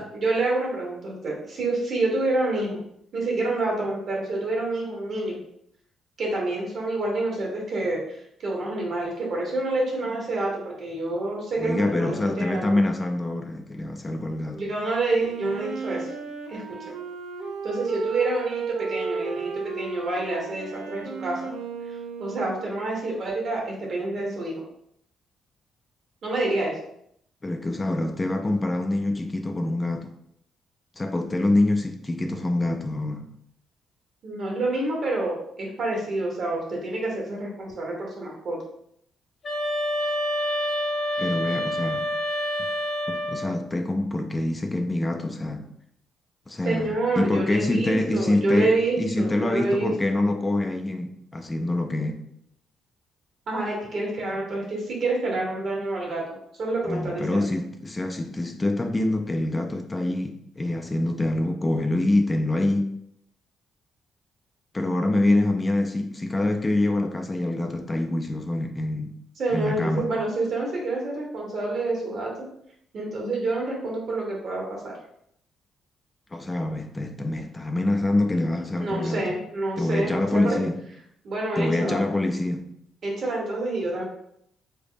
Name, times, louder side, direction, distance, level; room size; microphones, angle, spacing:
voice 1, 0.0-2.8 3.1-5.4 6.2-12.8 14.5-16.1 16.5-16.6 17.6-21.5 22.2-24.6 26.2-26.8 34.2-38.6 46.6-49.9 53.5-56.2 56.6-57.5 69.4-72.5 72.9-75.0 78.8-80.5 81.2-82.0 83.0-84.0, right 2 dB, 55° right, 1.2 m, -28 dB
voice 2, 11.6-14.6 27.4-30.1 31.0-33.3 41.2-42.1 42.6-42.7 43.1-45.7 46.5-52.2 56.9-62.9 64.7-69.1 69.5-70.1 76.3-79.3 79.8-80.8 81.6-82.7, left 2 dB, 20° left, 0.3 m, -25 dB
Wind instrument woodwind instrument, 15.1-22.8, right 5 dB, 85° right, 0.5 m, -34 dB
sound 1, 39.4-43.6, left 1 dB, 40° left, 0.8 m, -27 dB
3.3 x 2.0 x 3.9 m
cardioid pair, 90°, 0 cm